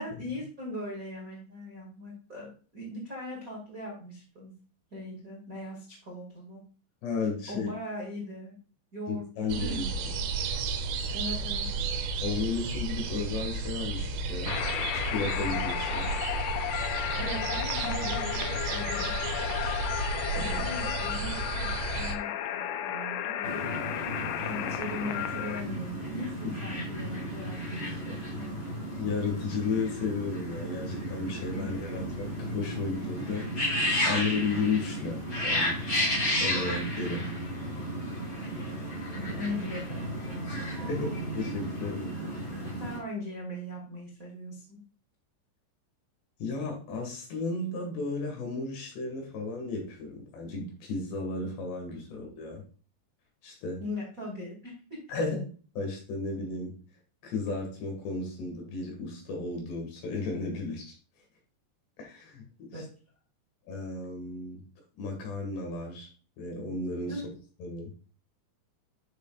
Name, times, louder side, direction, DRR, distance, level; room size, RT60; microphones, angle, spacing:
voice 1, 0.0-4.5 4.9-6.6 7.5-8.5 8.9-10.1 11.1-11.7 17.1-19.2 20.4-23.5 24.4-28.5 31.5-31.7 39.1-40.9 42.8-44.8 53.8-55.0 62.7-62.8 67.1-67.2, left 1 dB, 35° right, -4 dB, 1.3 m, -39 dB
voice 2, 7.0-7.7 9.1-9.9 12.2-14.5 14.9-16.1 20.3-20.6 26.4-26.5 29.0-33.5 34.0-35.8 36.4-37.2 40.9-42.1 46.4-52.6 53.4-53.8 55.1-55.4 55.8-56.7 57.2-60.9 62.0-62.4 62.7-62.8 63.7-64.6 65.0-66.1 66.4-67.2 67.6-67.9, left 4 dB, 65° left, 1 dB, 4.0 m, -33 dB
sound 1, 9.5-22.2, right 4 dB, 85° right, 3.5 m, -33 dB
sound 2, 14.5-25.6, left 11 dB, 85° left, 3.2 m, -33 dB
sound 3, 23.4-43.0, equal, 20° left, 3.7 m, -33 dB
10.0 x 6.4 x 2.5 m, 0.39 s
omnidirectional pair, 5.5 m